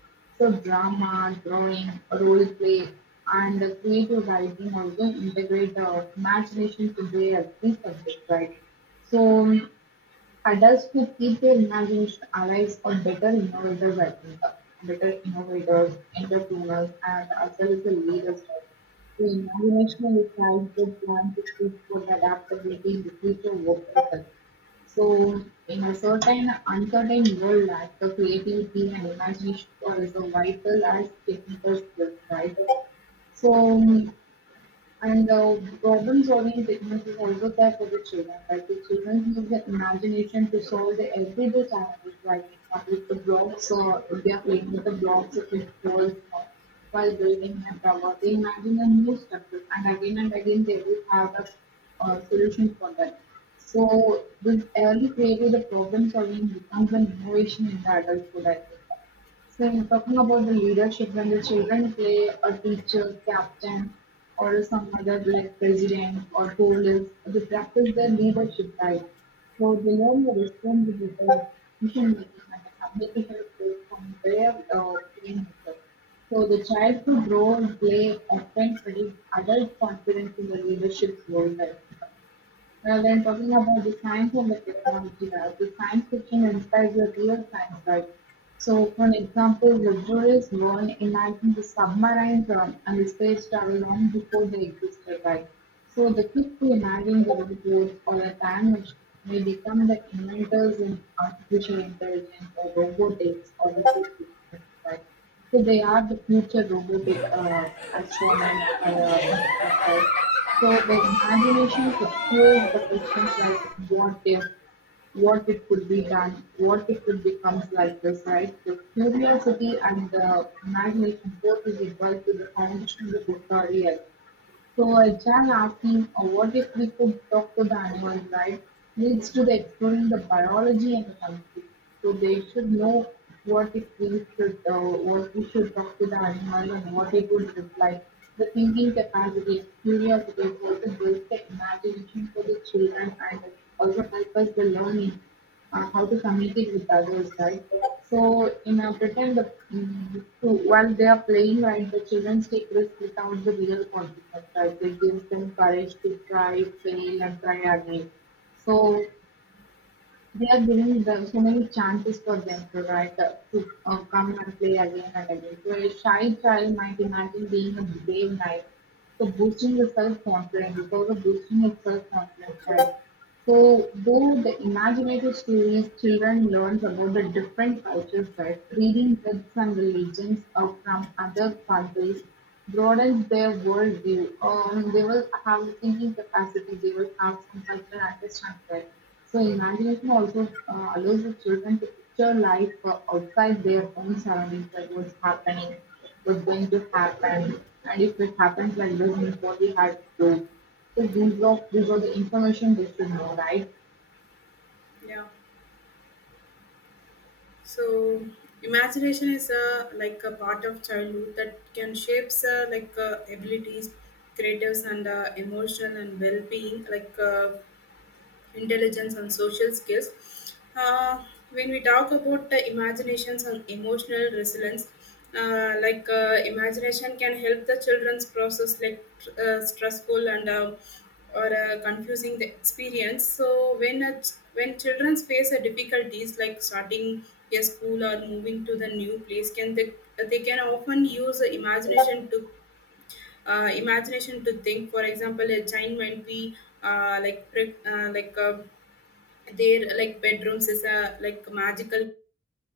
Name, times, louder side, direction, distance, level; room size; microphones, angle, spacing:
voice 1, 0.4-2.9 3.3-8.5 9.1-9.7 10.4-14.5 14.8-18.6 19.2-21.3 21.6-24.0 25.0-25.4 25.7-32.5 33.4-34.1 35.0-42.0 42.2-42.4 42.7-46.5 46.9-51.4 52.0-53.1 53.7-58.6 59.6-63.9 64.4-69.0 69.6-71.4 71.8-75.8 76.3-81.8 82.8-88.0 88.6-95.4 96.0-98.9 99.2-103.7 104.8-105.0 105.5-110.1 110.6-114.4 115.1-124.0 124.8-128.6 129.0-131.4 132.0-133.1 133.5-138.0 138.4-143.5 143.8-145.2 145.7-147.6 148.1-158.0 158.7-159.1 160.3-168.6 169.2-172.8 173.5-182.2 182.7-188.8 189.3-191.9 192.2-195.8 196.2-200.4 201.0-203.6, right 3 dB, 75° right, 0.7 m, -23 dB
Giggle, 107.0-113.7, left 2 dB, 40° left, 1.3 m, -25 dB
voice 2, 207.8-208.2 208.6-211.5 211.7-213.9 214.4-217.5 218.5-220.1 220.7-221.2 221.5-224.8 225.3-228.9 229.2-230.7 231.3-232.5 232.8-234.2 234.5-237.2 237.5-239.9 240.2-242.4 243.5-246.5 246.8-248.6 249.5-252.0, left 3 dB, 70° left, 1.6 m, -25 dB
9.2 x 6.5 x 4.0 m
head